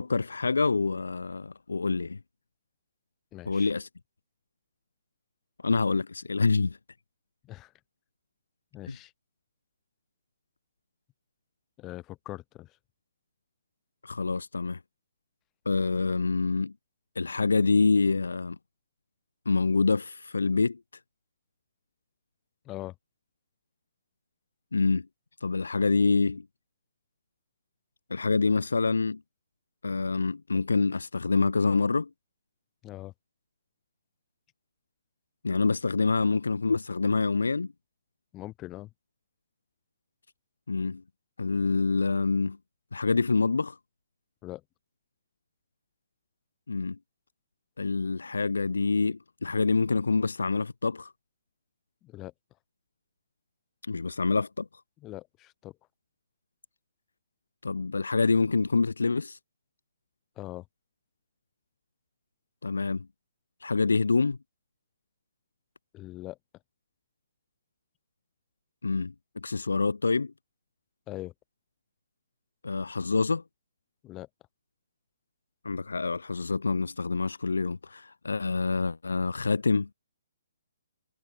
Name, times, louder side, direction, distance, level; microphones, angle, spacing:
voice 1, 0.0-2.2 3.5-3.9 5.6-6.8 8.9-9.0 14.0-14.8 15.7-16.7 17.2-18.6 19.5-20.8 24.7-25.1 25.4-26.5 28.1-29.2 29.8-32.1 35.4-37.7 40.7-41.0 41.4-42.6 42.9-43.8 46.7-47.0 47.8-51.1 53.9-54.7 57.6-59.4 62.6-63.1 63.6-64.4 68.8-70.3 72.6-73.4 75.6-79.9, left 4 dB, 70° left, 1.9 m, -26 dB
voice 2, 3.3-3.7 7.4-7.7 8.7-9.1 11.8-12.7 22.6-22.9 32.8-33.1 38.3-38.9 44.4-44.6 52.0-52.3 55.0-55.7 60.4-60.6 65.9-66.4 71.1-71.3 74.0-74.3, left 17 dB, 20° left, 6.1 m, -41 dB
figure-of-eight pair, 130°, 0 cm